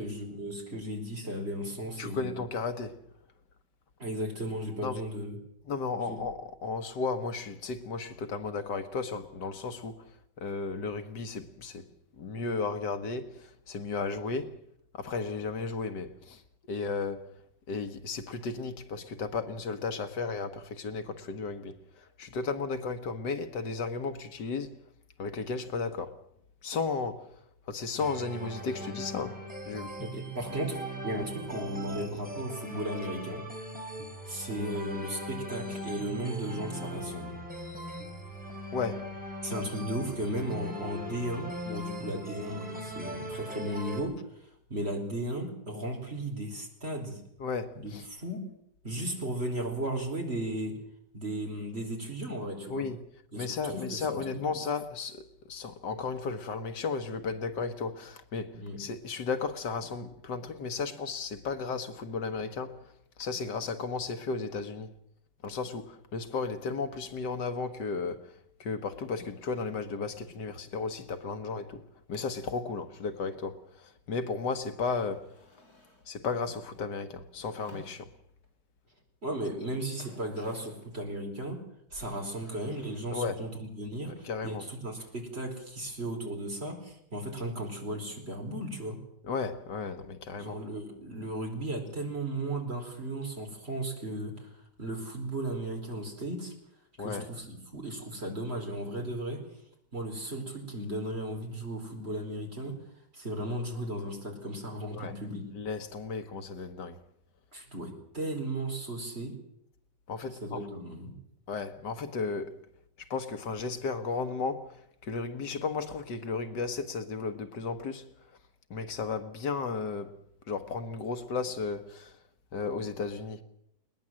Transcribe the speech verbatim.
Je- ce que j'ai dit, ça avait un sens Tu connais ton et karaté. exactement, j'ai pas Non, besoin de. non mais en, j'ai- en- en soi, moi je suis, tu sais que moi je suis totalement d'accord avec toi sur, dans le sens où euh, le rugby c'est c'est mieux à regarder, c'est mieux à jouer. Après j'ai jamais joué mais et euh, et c'est plus technique parce que t'as pas une seule tâche à faire et à perfectionner quand tu fais du rugby. Je suis totalement d'accord avec toi, mais t'as des arguments que tu utilises avec lesquels je suis pas d'accord. Sans, enfin, c'est sans animosité que je te dis ça, hein. Je- Ok. Par contre, il y a un truc qu'on n'enlèvera pas au football américain, c'est euh, le spectacle et le nombre de gens que ça rassemble. Ouais, C'est un truc de ouf que même en, en D un, bon du coup la D un c'est un très très bon niveau, mais la D un remplit des stades ouais. de fous juste pour venir voir jouer des, des, des étudiants en vrai, tu vois. Oui, Et mais je ça, mais trouve que c'est ça, un truc de honnêtement, ouf. ça, c'est- sans- encore une fois, je vais faire le mec chiant parce que je vais pas être d'accord avec toi. Mais Mm. c'est, je suis d'accord que ça rassemble plein de trucs, mais ça, je pense, que c'est pas grâce au football américain. Ça, c'est grâce à comment c'est fait aux États-Unis. Dans le sens où le sport, il est tellement plus mis en avant que, que partout, parce que tu vois, dans les matchs de basket universitaire aussi, t'as plein de gens et tout. Mais ça, c'est trop cool, hein, je suis d'accord avec toi. Mais pour moi, c'est pas, euh, c'est pas grâce au foot américain, sans faire le mec chiant. Ouais, mais même si c'est pas grâce au foot américain, ça rassemble quand même, les gens sont Ouais, contents de venir, ouais, il y a carrément. tout un spectacle qui se fait autour de ça. Mais en fait, rien que quand tu vois le Super Bowl, tu vois. Ouais, ouais, non mais Genre carrément. le, le rugby a tellement moins d'influence en France que le football américain aux States que je Ouais. trouve ça fou et je trouve ça dommage. Et en vrai de vrai, moi le seul truc qui me donnerait envie de jouer au football américain, c'est vraiment de jouer dans un stade comme ça rempli de Ouais, public. laisse tomber, comment ça doit être dingue. Tu dois être tellement saucé, En fait, ça doit être en- un- ouais, mais en fait, euh, je pense que, enfin, j'espère grandement que le rugby, je sais pas, moi je trouve qu'avec le rugby à sept ça se développe de plus en plus, mais que ça va bien, euh, genre, prendre une grosse place euh, euh, aux États-Unis.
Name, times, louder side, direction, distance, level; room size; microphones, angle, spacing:
voice 1, 0.0-2.3 4.0-5.4 6.0-6.2 30.0-33.4 34.2-37.4 39.4-44.1 44.7-47.2 47.7-48.4 48.8-50.7 51.1-52.9 53.3-54.5 58.5-58.8 79.2-81.6 81.9-89.0 90.4-94.5 94.8-96.5 97.0-99.4 99.9-102.7 103.1-105.4 107.5-109.3 110.4-111.1, right 1 dB, 35° right, 4.9 m, -35 dB
voice 2, 2.0-3.0 4.8-5.0 5.7-10.1 10.4-11.8 12.2-14.5 14.9-16.4 16.7-17.3 17.7-24.8 25.2-26.2 26.6-27.3 27.7-29.9 38.7-39.1 47.4-48.0 52.7-53.0 53.4-62.8 63.2-64.9 65.4-68.2 68.6-71.8 72.1-75.3 76.1-78.1 83.1-83.4 84.3-84.6 89.2-90.6 97.0-97.3 104.9-105.1 105.6-107.0 110.1-110.6 111.5-112.5 113.1-118.1 118.7-120.2 120.5-122.1 122.5-123.4, left 4 dB, 75° left, 2.0 m, -34 dB
sound 1, 28.0-44.0, equal, 5° right, 4.5 m, -39 dB
sound 2, 74.9-76.1 77.4-78.5 79.4-79.5 79.7-81.0 81.9-83.4 85.0-85.6, left 2 dB, 60° left, 6.1 m, -56 dB
21.0 x 20.0 x 7.6 m
omnidirectional pair, 1.8 m